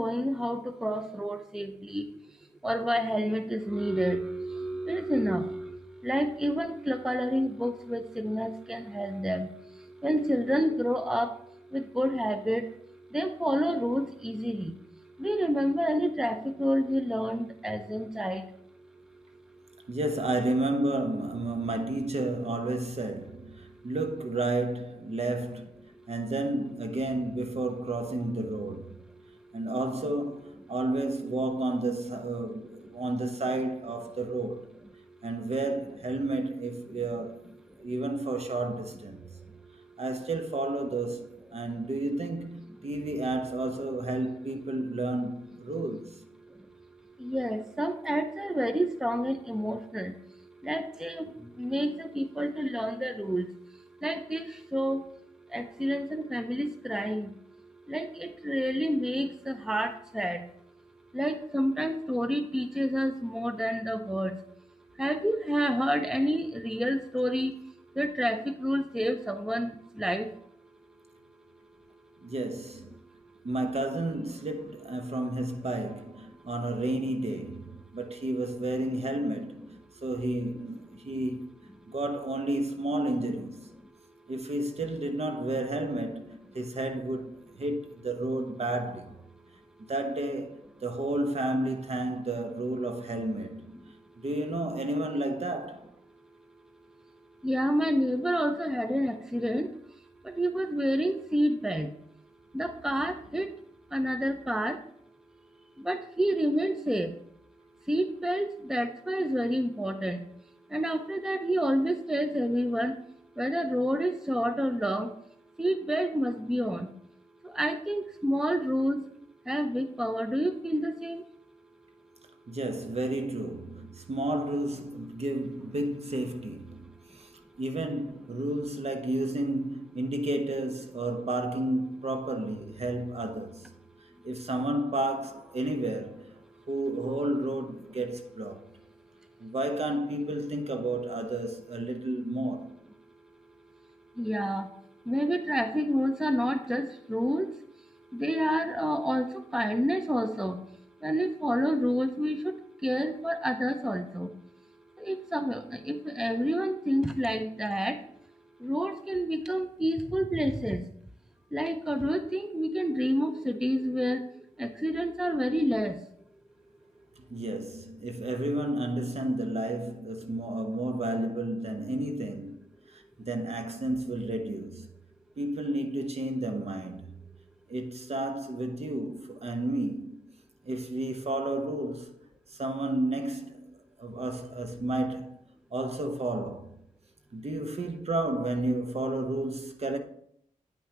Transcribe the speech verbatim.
Knowing how to cross roads safely or why helmet is needed is enough. Like even cl- coloring books with signals can help them. When children grow up with good habits, they follow rules easily. Do you remember any traffic rule you learned as a child? Yes, I remember m- m- my teacher always said, look right, left, and then again before crossing the road. And also, always walk on the, si- uh, on the side of the road and wear helmet if we are even for short distance. I still follow those. And do you think T V ads also help people learn rules? Yes, some ads are very strong and emotional. Like they make the people to learn the rules. Like they show accidents and families crying. Like it really makes the heart sad. Like sometimes story teaches us more than the words. Have you ha- heard any real story the traffic rule saved someone's life? Yes, my cousin slipped uh, from his bike on a rainy day, but he was wearing helmet, so he he got only small injuries. If he still did not wear helmet, his head would hit the road badly. That day, the whole family thanked the rule of helmet. Do you know anyone like that? Yeah, my neighbor also had an accident, but he was wearing seat belt. The car hit another car, but he remained safe. Seat belts, that's why is very important. And after that, he always tells everyone whether road is short or long, seat belt must be on. So I think small rules have big power. Do you feel the same? Yes, very true. Small rules give big safety. Even rules like using indicators or parking properly help others. If someone parks anywhere, who whole road gets blocked. Why can't people think about others a little more? Yeah, maybe traffic rules are not just rules, they are uh, also kindness also. When we follow rules, we should care for others also. If some, if everyone thinks like that, roads can become peaceful places. Like, uh, do you think we can dream of cities where accidents are very less? Yes, if everyone understands the life is more, more valuable than anything, then accidents will reduce. People need to change their mind. It starts with you f- and me. If we follow rules, someone next of us, us might also follow. Do you feel proud when you follow rules correctly?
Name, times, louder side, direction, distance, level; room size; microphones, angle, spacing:
voice 1, 0.0-2.1 2.6-11.4 11.7-12.7 13.1-14.7 15.2-18.5 47.2-50.1 50.6-53.5 54.0-55.1 55.5-57.3 57.9-60.5 61.1-64.4 65.0-67.5 68.0-70.3 97.4-99.8 100.2-101.9 102.5-103.5 103.9-104.8 105.8-107.1 107.9-110.2 110.7-113.0 113.4-115.1 115.6-116.9 117.4-119.0 119.5-121.2 144.2-144.7 145.1-147.5 148.1-150.6 151.0-152.6 152.8-154.3 155.0-158.0 158.6-160.8 161.5-164.2 164.6-166.0, equal, 5° right, 0.6 m, -29 dB
voice 2, 19.9-28.9 29.5-34.7 35.2-37.4 37.8-39.2 40.0-46.2 72.2-73.0 73.4-81.5 81.9-83.7 84.3-89.2 89.9-93.8 94.2-95.9 122.5-127.3 127.6-133.7 134.2-136.3 136.7-138.6 139.4-142.7 167.3-172.6 172.9-174.9 175.4-177.1 177.7-180.2 180.6-182.2 182.5-185.4 185.7-186.7 187.3-190.0, right 2 dB, 45° right, 1.0 m, -32 dB
9.0 x 5.6 x 2.9 m
cardioid pair, 55°, 14 cm